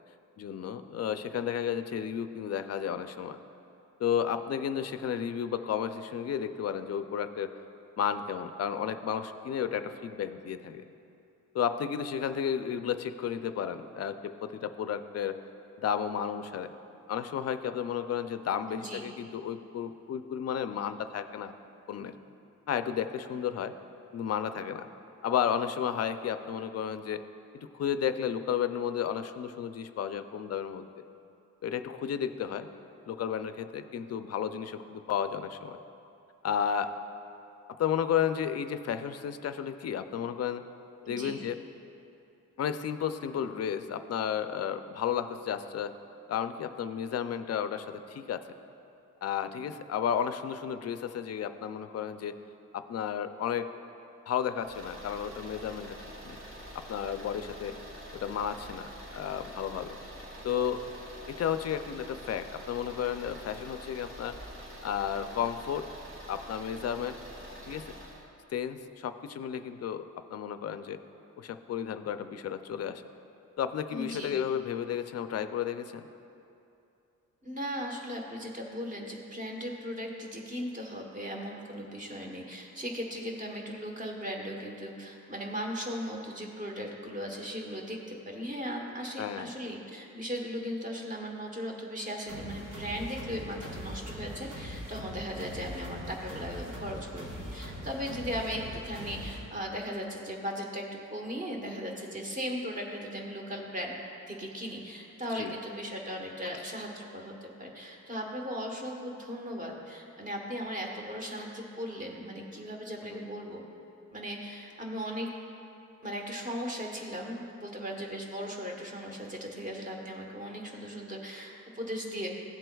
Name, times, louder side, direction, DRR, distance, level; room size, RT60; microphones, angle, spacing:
voice 1, 0.4-3.4 4.0-7.5 8.0-10.8 11.5-15.4 15.8-16.7 17.1-21.5 21.9-22.1 22.7-23.7 24.1-24.9 25.2-27.2 27.5-30.9 31.6-32.7 33.1-35.8 36.4-36.9 37.7-40.6 41.1-41.6 42.6-45.9 46.3-48.5 49.2-52.4 52.7-53.7 54.3-56.0 56.2-56.4 56.7-57.8 58.1-60.0 60.4-60.8 61.3-64.4 64.8-65.9 66.3-67.2 67.7-67.9 68.5-71.0 71.4-73.0 73.6-76.0 89.2-89.5 105.4-105.5 113.1-113.3, left 8 dB, 55° left, 10 dB, 0.4 m, -32 dB
voice 2, 18.7-19.0 41.0-41.4 73.9-74.3 77.4-104.0 104.3-113.6 114.1-115.3 116.0-122.3, equal, 25° right, 0 dB, 1.1 m, -37 dB
sound 1, 54.6-68.3, equal, 40° right, 1.4 m, -46 dB
sound 2, 92.3-99.4, equal, 80° right, 1.8 m, -42 dB
15.5 x 7.7 x 2.3 m, 2.8 s
wide cardioid pair, 155°, 31 cm